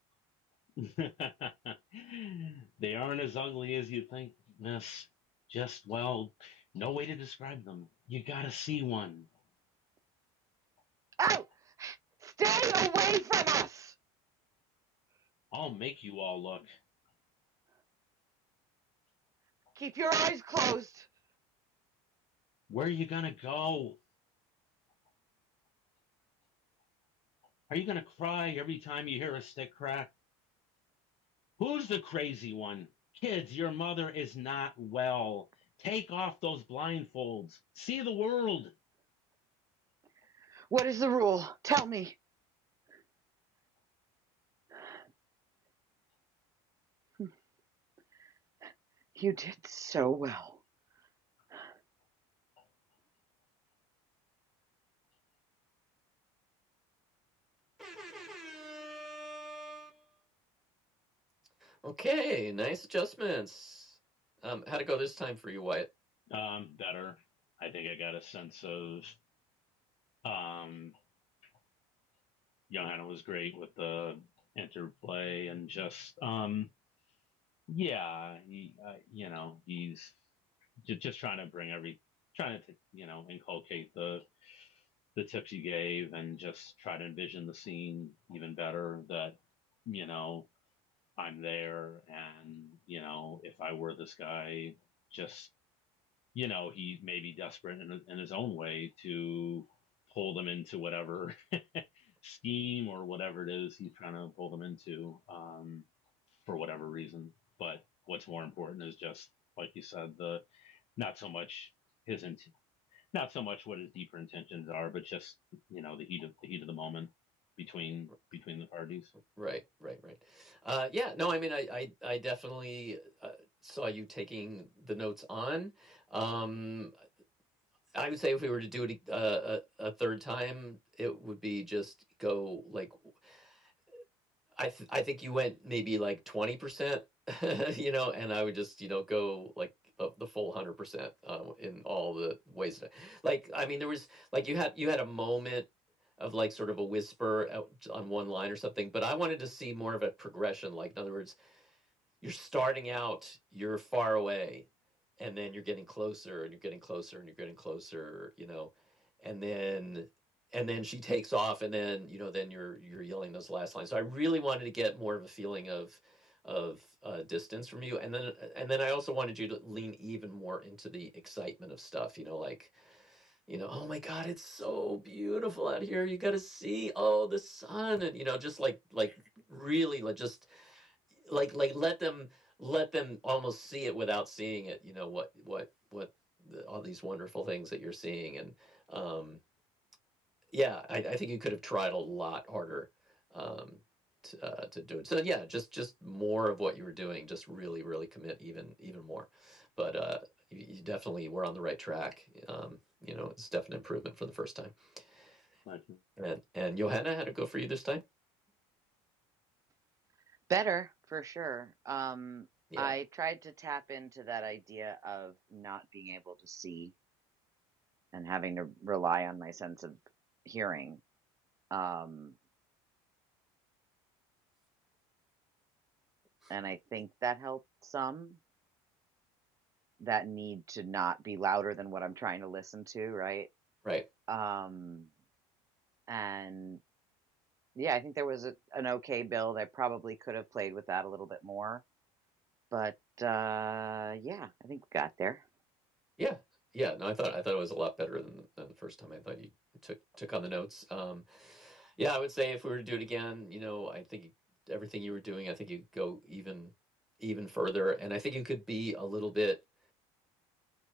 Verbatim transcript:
They aren't as ugly as you think, miss. Just, well, no way to describe them. You gotta see one. Oh! Stay away from us! I'll make you all look. Keep your eyes closed. Where are you gonna go? Are you gonna cry every time you hear a stick crack? Who's the crazy one? Kids, your mother is not well. Take off those blindfolds. See the world. What is the rule? Tell me. You did so well. Okay, nice adjustments. Um, how'd it go this time for you, Wyatt? Um, better. I think I got a sense of, um, Johanna was great with the interplay and just, um, yeah, he, uh, you know, he's just, just trying to bring every, trying to, you know, inculcate the, the tips you gave and just try to envision the scene even better that, you know, I'm there, and, you know, if I were this guy, just, you know, he may be desperate in, in his own way to pull them into whatever scheme or whatever it is he's trying to pull them into, um, for whatever reason. But what's more important is just, like you said, the not so much his int- not so much what his deeper intentions are, but just, you know, the heat of the heat of the moment between between the parties. Right, right, right. Uh, yeah, no, I mean, I I, I definitely uh, saw you taking the notes on. Um, I would say if we were to do it uh, a, a third time, it would be just go like, I th- I think you went maybe like twenty percent, you know, and I would just, you know, go like of the full one hundred percent uh, in all the ways that, like, I mean, there was like you had you had a moment of like sort of a whisper out on one line or something, but I wanted to see more of a progression. Like, in other words, you're starting out, you're far away, and then you're getting closer and you're getting closer and you're getting closer, you know, and then and then she takes off, and then, you know, then you're you're yelling those last lines. So I really wanted to get more of a feeling of of uh, distance from you, and then and then I also wanted you to lean even more into the excitement of stuff, you know, like, you know, oh my God, it's so beautiful out here. You got to see, oh, the sun, and, you know, just like, like really, like just like, like let them, let them almost see it without seeing it. You know, what, what, what, the, all these wonderful things that you're seeing. And um, yeah, I, I think you could have tried a lot harder um, to, uh, to do it. So yeah, just, just more of what you were doing, just really, really commit even, even more. But uh, you, you definitely were on the right track. Um, you know, it's definite improvement for the first time. And and Johanna, how'd it go for you this time? Better, for sure. Um, yeah. I tried to tap into that idea of not being able to see and having to rely on my sense of hearing. Um, and I think that helped some. That need to not be louder than what I'm trying to listen to, right? Right. Um, and yeah, I think there was a, an okay build. I probably could have played with that a little bit more, but uh, yeah, I think we got there. Yeah, yeah. No, I thought I thought it was a lot better than, than the first time. I thought you took took on the notes. Um, yeah, I would say if we were to do it again, you know, I think everything you were doing, I think you'd go even even further, and I think you could be a little bit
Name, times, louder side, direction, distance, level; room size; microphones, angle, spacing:
voice 1, 0.8-4.3 4.6-5.1 5.5-9.3 15.5-16.8 22.7-24.0 27.7-30.1 31.6-32.9 33.2-35.5 35.8-38.7 66.3-67.2 67.6-69.1 70.2-70.9 72.7-74.2 74.6-76.7 77.7-80.1 80.8-82.0 82.3-82.7 82.9-84.7 85.2-89.3 89.9-90.4 91.2-94.7 95.1-95.5 96.3-99.7 100.1-105.8 106.5-107.3 107.6-107.8 108.1-109.3 109.6-111.7 112.1-112.5 112.9-115.3 115.7-117.1 117.6-119.1 205.7-206.0, left 8 dB, 50° left, 0.8 m, -39 dB
voice 2, 11.8-13.9 19.8-21.1 40.4-42.1 42.9-43.0 44.7-45.1 47.2-47.3 48.2-48.3 48.6-48.7 49.2-50.6 51.5-51.8 210.5-212.5 212.8-216.9 218.1-220.0 220.5-221.0 221.7-222.3 226.5-228.4 230.0-233.5 234.3-235.1 236.1-236.8 237.8-241.8 242.7-242.9 243.2-245.4, right 7 dB, 25° right, 0.5 m, -34 dB
voice 3, 57.8-59.9 61.6-64.0 64.4-65.9 119.4-123.4 123.6-127.1 127.9-131.9 132.2-132.9 133.2-133.6 133.9-134.0 134.6-139.7 140.0-145.7 146.2-151.6 152.2-154.6 155.2-158.7 159.2-160.1 160.5-179.2 179.5-180.9 181.2-186.1 186.4-189.4 190.5-192.9 193.3-193.7 194.2-205.4 206.2-208.0 212.7-212.9 226.4-226.5 233.8-234.1 246.2-246.4 246.7-249.5 249.8-254.3 254.7-256.7 257.2-259.6, right 1 dB, ahead, 1.1 m, -36 dB
2.8 x 2.6 x 3.0 m
cardioid pair, 135°, 14 cm